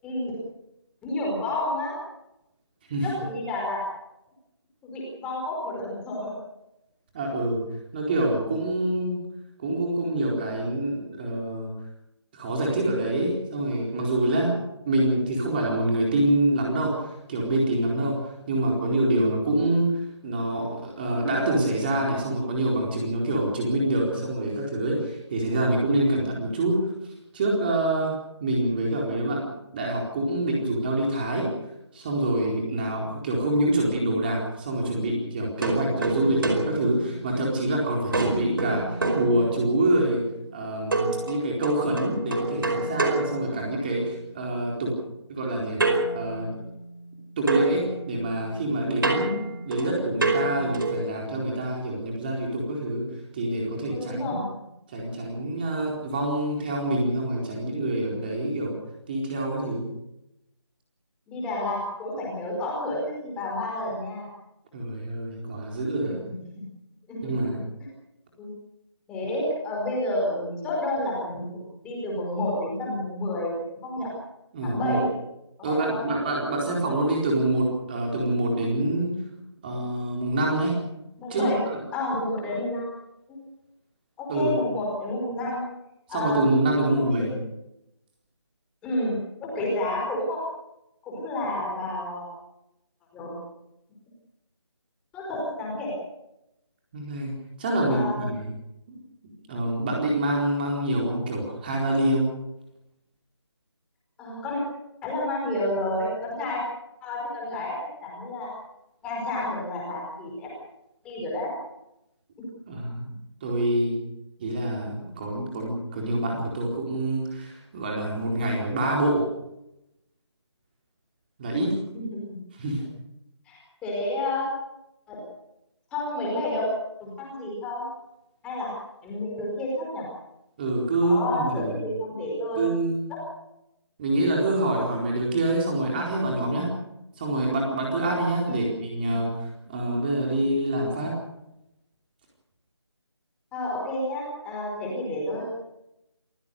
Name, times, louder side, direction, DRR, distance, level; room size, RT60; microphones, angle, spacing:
voice 1, 0.0-0.3 1.0-2.0 3.0-3.8 4.8-6.3 49.1-49.4 53.9-54.4 61.3-64.3 66.0-66.1 66.5-66.6 67.1-67.3 68.4-68.5 69.1-71.6 71.8-74.1 74.6-75.1 75.6-76.1 81.2-81.6 81.9-82.9 83.3-83.4 84.2-85.6 86.1-86.4 86.8-87.3 88.8-90.4 91.0-92.3 93.1-93.4 95.1-95.9 97.9-98.3 104.2-104.6 105.0-106.6 107.0-107.7 108.0-108.5 109.0-110.5 111.0-111.5 121.9-122.4 123.5-124.5 125.1-125.2 125.9-126.7 127.0-127.9 128.4-128.7 129.0-130.1 131.0-132.6 138.5-138.6 139.0-139.2 143.5-145.4, left 1 dB, 5° left, -3 dB, 4.8 m, -30 dB
voice 2, 7.1-7.7 7.9-9.2 9.6-11.7 12.3-14.6 14.9-26.9 27.3-29.5 29.7-31.5 31.9-40.2 40.5-45.0 45.3-45.8 46.1-46.6 47.4-49.3 49.6-53.0 53.3-54.4 54.9-58.8 59.1-59.9 64.7-66.2 67.2-67.6 74.5-75.0 75.6-79.2 79.6-80.8 81.3-81.5 84.3-84.6 86.1-87.3 96.9-97.3 97.6-98.5 98.9-99.0 99.5-102.3 112.7-113.1 113.4-114.0 114.4-119.3 121.4-121.8 122.6-122.8 130.6-131.7 132.6-133.1 134.0-136.8 137.2-141.2, right 1 dB, 20° right, -1 dB, 4.2 m, -26 dB
sound 1, 35.6-37.7 38.1-40.0 40.9-44.1 45.8-47.2 47.5-51.1, right 2 dB, 50° right, 5.0 m, -28 dB
27.5 x 16.5 x 6.8 m, 0.87 s
figure-of-eight pair, 160°, 15 cm